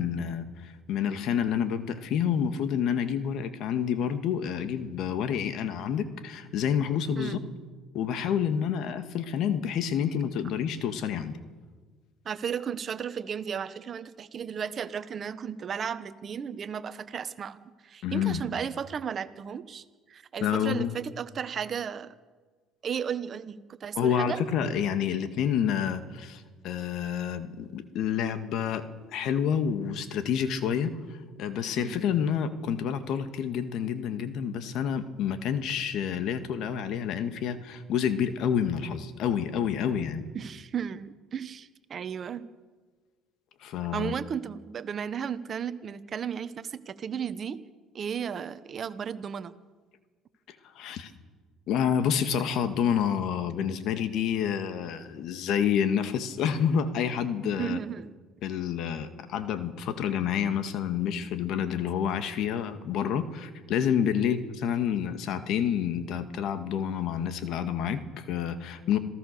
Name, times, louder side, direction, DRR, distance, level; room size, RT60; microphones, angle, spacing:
voice 1, 0.0-7.4 7.9-11.4 18.0-18.4 20.4-20.9 24.0-28.8 29.1-31.0 31.4-40.2 43.6-44.1 50.5-51.1 51.7-57.8 58.4-69.0, left 8 dB, 65° left, 9 dB, 1.9 m, -28 dB
voice 2, 12.2-22.1 22.8-24.4 31.8-32.1 40.3-42.5 43.9-47.6 47.9-49.5 57.4-58.1 64.2-64.4, right 7 dB, 45° right, 13 dB, 1.2 m, -34 dB
27.0 x 16.5 x 6.8 m, 1.4 s
supercardioid pair, 90°, 0 cm